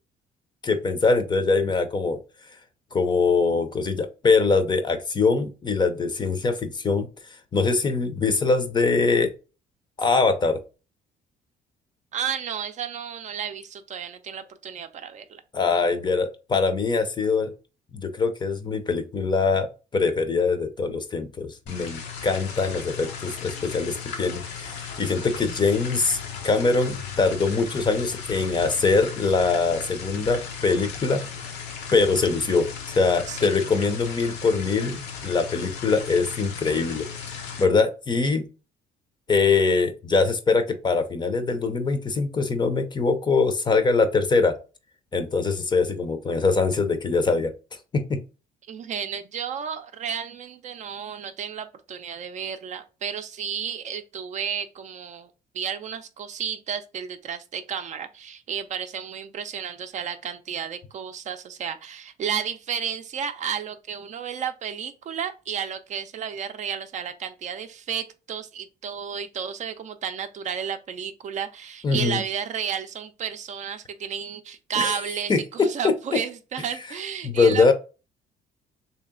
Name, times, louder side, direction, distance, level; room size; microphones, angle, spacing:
voice 1, 0.6-2.2 2.9-7.1 7.5-9.3 10.0-10.6 15.5-17.5 17.9-26.2 26.4-31.2 31.9-32.7 32.9-37.1 37.6-38.4 39.3-44.6 45.1-47.5 48.1-48.2 71.8-72.2 74.8-74.9 75.3-75.4 77.2-77.7, left 4 dB, 25° left, 0.6 m, -23 dB
voice 2, 12.1-15.4 33.3-33.6 48.7-77.7, right 8 dB, 45° right, 0.5 m, -32 dB
sound 1, 21.7-37.6, left 6 dB, 85° left, 0.8 m, -36 dB
3.2 x 2.8 x 3.7 m
cardioid pair, 110°, 17 cm